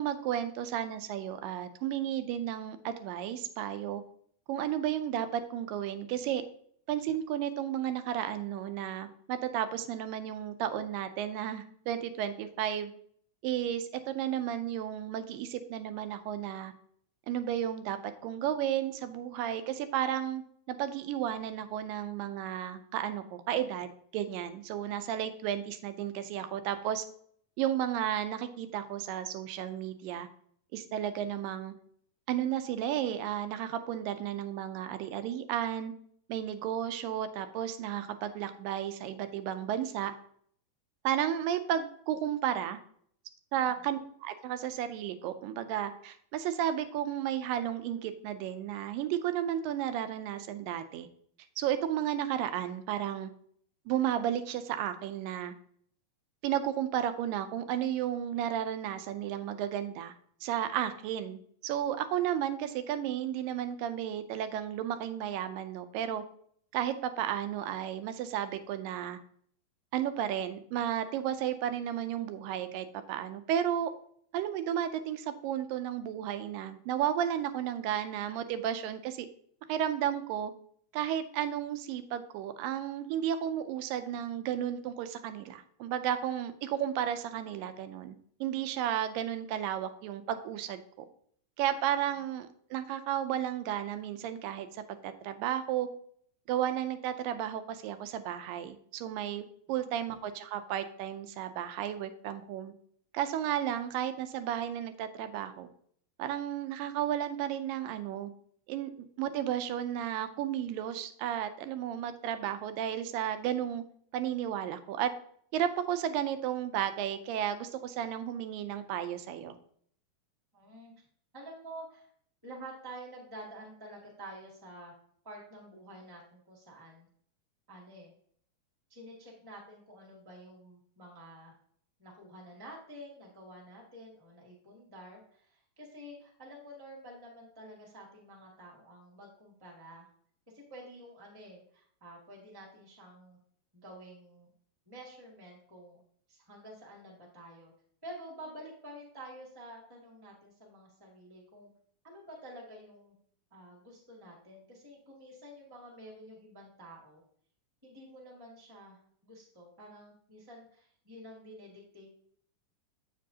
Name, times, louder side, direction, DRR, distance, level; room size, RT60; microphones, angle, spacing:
voice 1, 0.0-4.0 4.5-6.4 6.9-12.9 13.4-16.7 17.3-20.4 20.7-27.1 27.6-30.3 30.7-31.7 32.3-35.9 36.3-40.1 41.0-42.8 43.5-51.1 51.6-53.3 53.9-55.5 56.4-60.1 60.4-66.2 66.7-69.2 69.9-73.9 74.3-79.3 79.7-80.5 80.9-88.2 88.4-90.8 91.6-95.9 96.5-102.7 103.1-105.7 106.2-108.3 108.7-113.8 114.1-115.1 115.5-119.6, right 10 dB, 90° right, 10 dB, 2.3 m, -33 dB
voice 2, 120.5-120.9 121.3-122.1 122.4-124.9 125.2-127.1 127.7-128.1 128.9-131.5 132.0-140.1 140.5-143.4 143.7-144.5 144.8-146.0 146.3-147.7 148.0-151.7 152.0-153.1 153.5-157.2 157.8-162.1, right 1 dB, 10° right, -3 dB, 1.3 m, -49 dB
7.5 x 7.2 x 2.8 m, 0.62 s
omnidirectional pair, 3.8 m